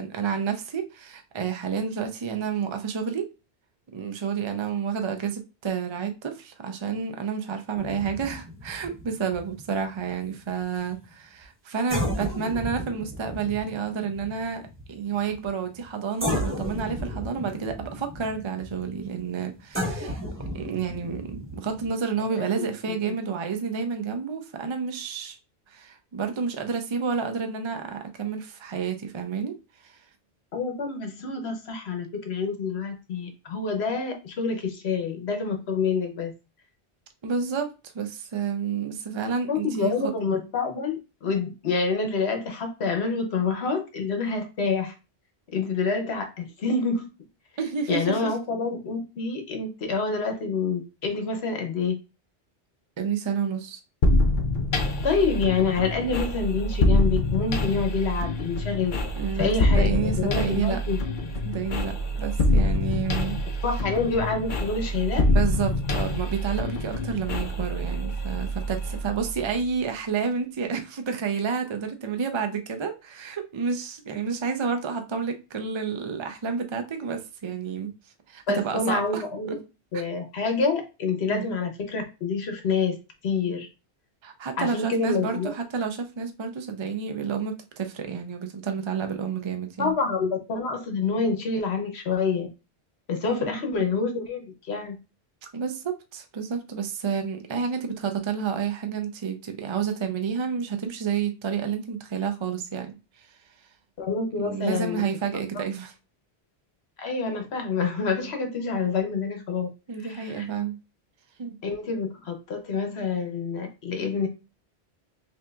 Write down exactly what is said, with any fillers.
انا عن نفسي آه، حاليا دلوقتي انا موقفه شغلي. م- شغلي انا واخده اجازه آه، رعايه طفل عشان انا مش عارفه اعمل اي حاجه بسببه بصراحه يعني ف فانا بتمنى ان انا في المستقبل يعني اقدر ان انا يعني هو يكبر واوديه حضانه وابقى مطمنه عليه في الحضانه، وبعد كده ابقى افكر ارجع لشغلي، لان يعني بغض النظر ان هو بيبقى لازق فيا جامد وعايزني دايما جنبه، فانا مش برضو مش قادره اسيبه ولا قادره ان انا اكمل في حياتي، فاهماني؟ ايوه فاهم، بس هو ده الصح على فكرة. يعني انت دلوقتي هو ده شغلك الشاغل، ده اللي مطلوب منك بس. بالظبط. بس بس فعلا انت انتي جوازة خد. المستقبل ود- يعني انا دلوقتي حاطة امال وطموحات اللي انا هرتاح. انت دلوقتي عقلتيني. يعني هو مثلا انت انت هو دلوقتي ابنك مثلا قد ايه؟ ابني سنه ونص. طيب يعني على الاقل مثلا بيمشي جنبك، ممكن يقعد يلعب ينشغل في أمم، اي حاجة. صدقيني لكن هو صدقيني لا. دلوقتي صدقيني لا. بس يعني هو حاليا بيبقى عايز يدخل الشهادات. بالظبط اه، ما بيتعلقوا بيكي اكتر لما يكبروا يعني ف... فبتت... فبصي اي احلام انت متخيلها تقدري تعمليها بعد كده. مش يعني مش عايزه برضه احطم لك كل الاحلام بتاعتك، بس يعني بس هتبقى انا صعبه. عايزه اقول لك حاجه، انت لازم على فكره تخليه يشوف ناس كتير. حتى لو عشان شاف كده ناس لما برضه حتى لو شاف ناس برضه صدقيني الام بت- بتفرق يعني، وبتفضل متعلق بالام جامد يعني. طبعا، بس انا اقصد ان هو ينشغل عنك شويه، بس هو في الاخر ما يلهوش غيرك يعني. بالظبط بالظبط. بس آم، اي حاجه انت بتخططي لها او اي حاجه انت بتبقي عاوزه تعمليها مش هتمشي زي الطريقه اللي انت متخيلها خالص يعني. يعني انت لازم مثلا هيفاجئك دايما. ايوه انا فاهمه. ما فيش حاجه بتمشي على مزاجنا تاني خلاص. دي حقيقه فعلا. انت بتخططي مثلا لابنك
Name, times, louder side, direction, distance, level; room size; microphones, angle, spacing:
voice 1, 0.0-3.3 3.9-14.6 14.9-20.2 20.5-25.4 25.7-29.5 29.8-29.9 37.2-37.7 37.9-39.9 47.6-48.0 53.0-53.8 59.2-60.8 61.4-61.9 62.2-63.4 65.3-77.9 78.3-79.2 79.5-79.6 81.3-81.5 84.2-90.0 93.3-93.6 95.5-103.3 104.4-105.9 109.9-110.8 111.4-111.5, right 6 dB, 45° right, 0.4 m, -30 dB
sound 1, 7.7-11.0 11.4-11.5 11.9-15.9 16.2-21.9, left 1 dB, 10° right, 1.1 m, -34 dB
voice 2, 22.4-23.0 30.5-36.3 39.5-44.9 45.5-47.1 47.9-52.0 55.0-59.0 59.4-61.0 63.6-65.3 78.5-79.6 79.9-83.0 83.2-83.7 84.6-85.5 89.8-92.5 93.1-95.0 104.0-105.1 107.0-109.7 110.0-110.5 111.6-114.3, left 4 dB, 80° left, 1.1 m, -27 dB
sound 2, 54.0-69.7, left 1 dB, 55° left, 0.7 m, -26 dB
5.4 x 2.6 x 2.3 m
omnidirectional pair, 1.1 m